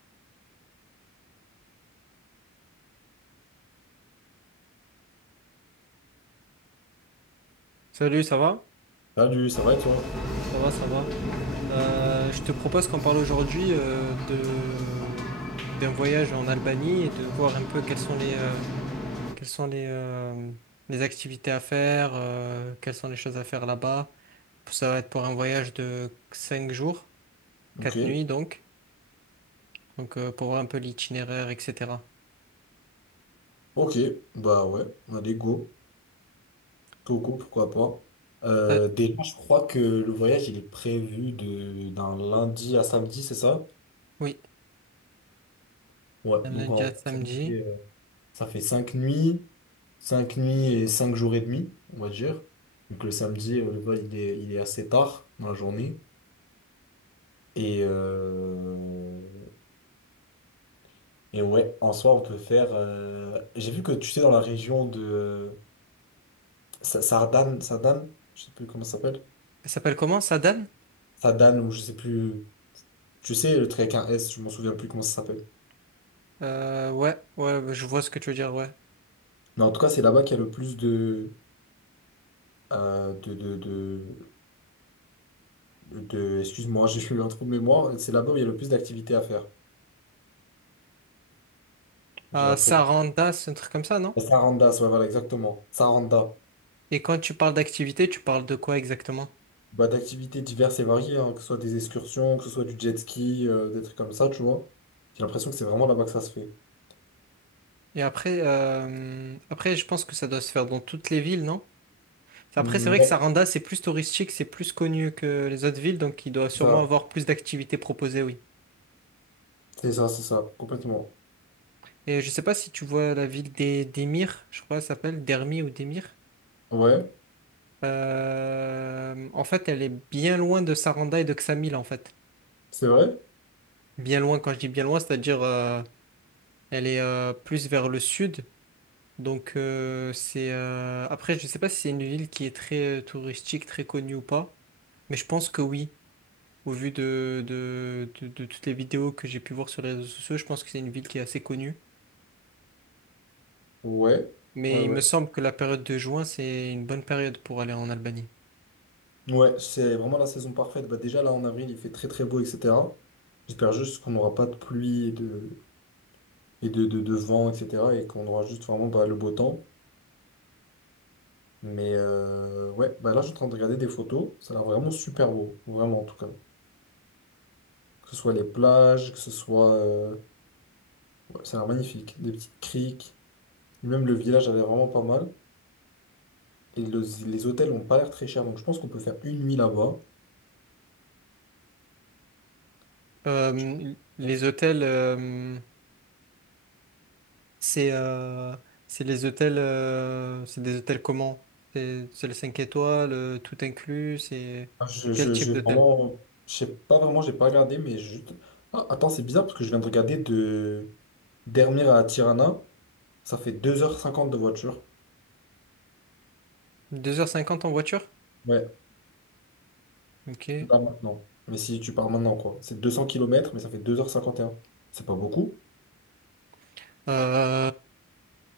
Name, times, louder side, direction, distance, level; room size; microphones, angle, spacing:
voice 1, 7.9-8.6 10.5-11.1 11.7-15.3 15.8-18.7 19.4-20.6 20.9-24.1 24.7-27.0 27.8-28.5 30.0-32.0 38.7-38.8 44.2-44.4 46.4-47.5 69.6-70.7 76.4-78.7 92.3-94.1 96.9-99.3 107.9-111.6 112.3-118.4 122.1-126.1 127.8-132.0 134.0-135.9 136.7-138.4 139.2-144.5 145.1-145.9 146.7-151.7 154.6-158.3 193.2-195.6 197.6-198.6 198.9-201.4 201.7-204.7 205.2-205.8 216.9-218.1 220.3-220.7 226.8-227.7, right 4 dB, 40° right, 0.5 m, -27 dB
voice 2, 9.2-10.1 27.8-28.1 33.8-35.7 37.1-38.0 38.4-43.6 46.2-46.8 47.4-47.8 48.4-49.4 50.0-52.4 52.9-56.0 57.6-59.5 61.3-65.5 66.8-68.1 68.4-69.2 71.2-72.4 73.2-75.4 79.6-81.3 82.7-84.2 85.9-89.4 92.4-92.5 94.3-96.3 99.7-104.6 105.2-106.5 112.6-113.1 116.6-116.8 119.8-121.1 126.7-127.1 132.8-133.2 153.8-154.3 154.7-155.0 159.3-162.9 163.5-165.5 166.6-169.6 171.6-176.3 178.1-180.2 181.4-182.4 182.6-183.1 183.8-185.3 186.8-190.0 204.8-206.1 206.5-208.4 208.7-210.9 211.5-212.6 213.3-214.8 218.5-218.7 220.7-221.2 221.5-224.5 225.0-225.5, left 3 dB, 65° left, 1.4 m, -24 dB
sound 1, 9.5-19.3, equal, ahead, 1.9 m, -32 dB
12.0 x 4.9 x 4.5 m
head